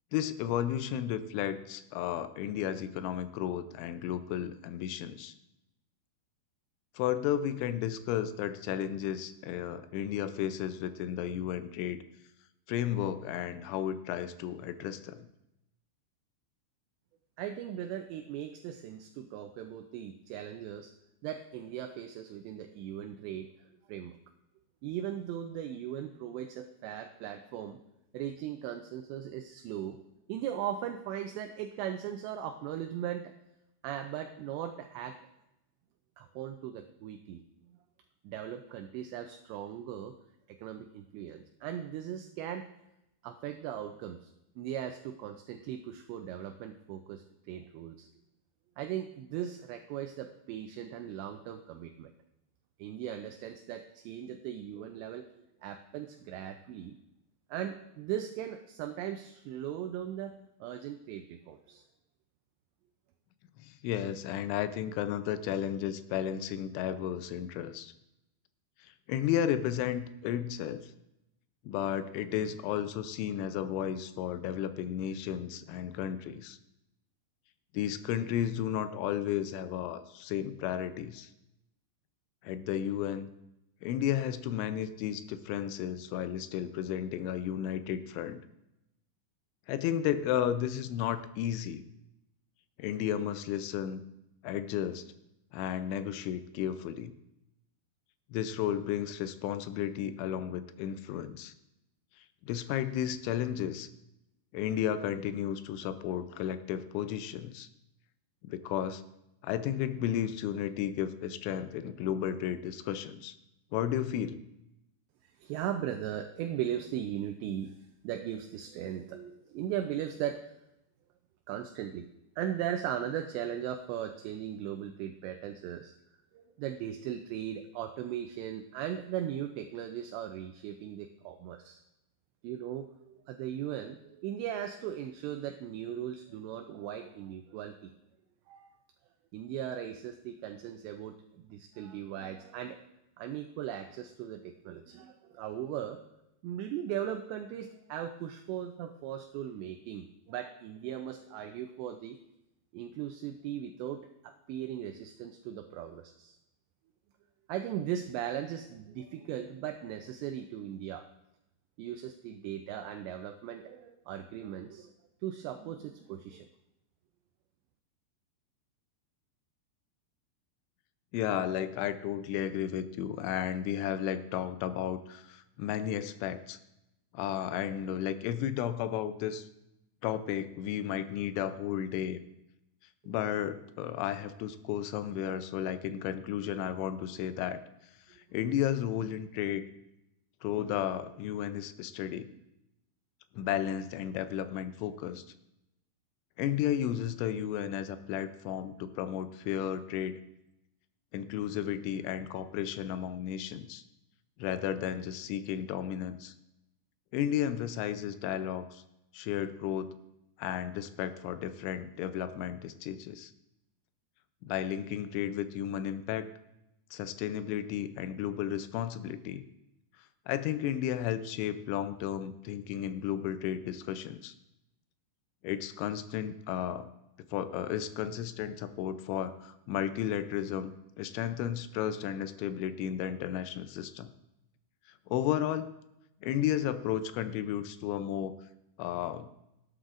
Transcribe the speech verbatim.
This evolution reflects uh, India's economic growth and global ambitions. Further, we can discuss the challenges uh, India faces within the U N trade framework and how it tries to address them. I think, brother, it makes the sense to talk about the challenges that India faces within the U N trade framework. Even though the U N provides a fair platform, reaching consensus is slow. India often finds that it consents or acknowledgement, uh, but not act upon to the quickly. Developed countries have stronger economic influence, and this is can affect the outcomes. India has to constantly push for development focused trade rules. I think this requires the patient and long term commitment. India understands that change at the U N level happens gradually, and this can sometimes slow down the urgent trade reforms. Yes, and I think another challenge is balancing diverse interests. India represents itself, but it is also seen as a voice for developing nations and countries. These countries do not always have a same priorities. At the U N, India has to manage these differences while still presenting a united front. I think that uh, this is not easy. India must listen, adjust, and negotiate carefully. This role brings responsibility along with influence. Despite these challenges, India continues to support collective positions because I think it believes unity gives strength in global trade discussions. What do you feel? Yeah, brother, it believes the unity that gives the strength. India believes that constantly. And there's another challenge of uh, changing global trade patterns is the digital trade, automation, and the new technologies are reshaping the commerce. You know, at the U N, India has to ensure that new rules do not widen inequality. India raises the concerns about digital divides and unequal access to the technology. However, many developed countries have pushed for the fast rule making, but India must argue for the inclusivity without appearing resistance to the progresses. I think this balance is difficult but necessary to India. Uses the data and development agreements to support its position. Yeah, like I totally agree with you, and we have like talked about many aspects. Uh, and uh, like if we talk about this topic, we might need a whole day. But uh, I have to go somewhere. So, like in conclusion, I want to say that India's role in trade through the U N is steady, balanced, and development focused. India uses the U N as a platform to promote fair trade, inclusivity, and cooperation among nations, rather than just seeking dominance. India emphasizes dialogues, shared growth, and respect for different development stages. By linking trade with human impact, sustainability, and global responsibility, I think India helps shape long term thinking in global trade discussions. Its constant uh, for uh, its consistent support for multilateralism strengthens trust and stability in the international system. Overall, India's approach contributes to a more uh,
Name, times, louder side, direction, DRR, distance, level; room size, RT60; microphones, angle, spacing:
voice 1, 0.1-5.3 7.0-12.0 12.7-15.2 63.6-67.9 68.8-70.8 71.6-76.6 77.7-81.3 82.4-83.3 83.8-88.4 89.7-91.8 92.8-94.0 94.4-95.1 95.5-97.1 98.3-101.5 102.4-103.9 104.5-107.7 108.4-109.0 109.4-113.4 113.7-114.4 171.1-176.6 177.1-179.5 180.0-182.2 183.1-187.6 188.1-189.7 190.4-192.3 193.3-195.2 196.4-200.2 201.1-203.8 204.4-206.3 207.1-208.8 209.1-210.0 210.4-213.3 214.4-216.3 216.9-219.4 220.3-224.3 225.4-226.9 227.3-234.1 235.1-235.7 236.2-238.4 238.8-239.3, left 10 dB, 85° left, 12 dB, 3.0 m, -33 dB
voice 2, 17.4-20.9 21.2-24.2 24.8-27.8 28.1-30.0 30.3-33.3 33.8-35.2 36.2-37.7 38.2-40.1 40.5-42.7 43.2-44.3 44.6-48.1 48.8-52.1 52.8-57.0 57.5-61.8 115.4-117.7 118.0-120.4 121.5-122.1 122.4-126.0 126.3-131.8 132.4-138.0 138.5-138.7 139.3-142.9 143.2-146.0 146.4-152.2 152.7-156.4 157.5-161.1 161.8-164.9 165.2-166.5 183.0-183.1, right 10 dB, 80° right, 6 dB, 2.6 m, -38 dB
16.0 x 12.0 x 2.5 m, 0.87 s
omnidirectional pair, 5.3 m